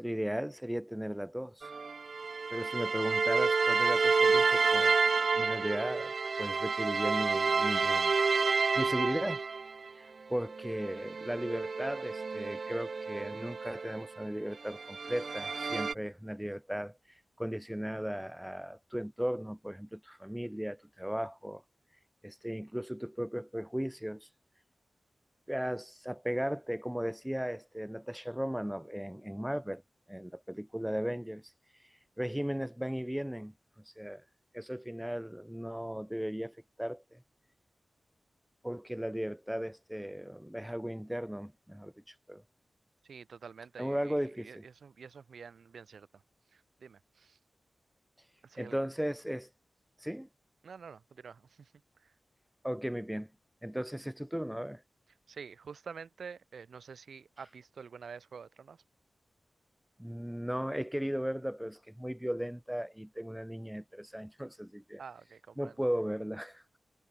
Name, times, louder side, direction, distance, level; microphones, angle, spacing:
voice 1, 0.0-1.7 2.5-4.9 5.3-8.1 8.7-9.4 9.9-10.0 10.3-17.0 17.4-21.6 22.2-24.3 25.5-29.8 30.1-31.5 32.2-33.5 34.0-34.2 34.5-37.2 38.6-42.4 43.8-44.7 48.6-49.5 50.0-50.3 52.6-53.3 53.6-54.8 60.0-65.0 65.6-66.6, equal, 5° right, 4.5 m, -36 dB
sound 1, 1.6-9.9 10.4-14.3 14.7-15.9, right 4 dB, 60° right, 2.3 m, -30 dB
voice 2, 43.0-46.1 46.5-47.4 48.4-48.8 50.6-51.7 52.0-52.1 55.3-58.8 65.0-65.7, right 6 dB, 85° right, 4.1 m, -48 dB
wide cardioid pair, 95°, 0 cm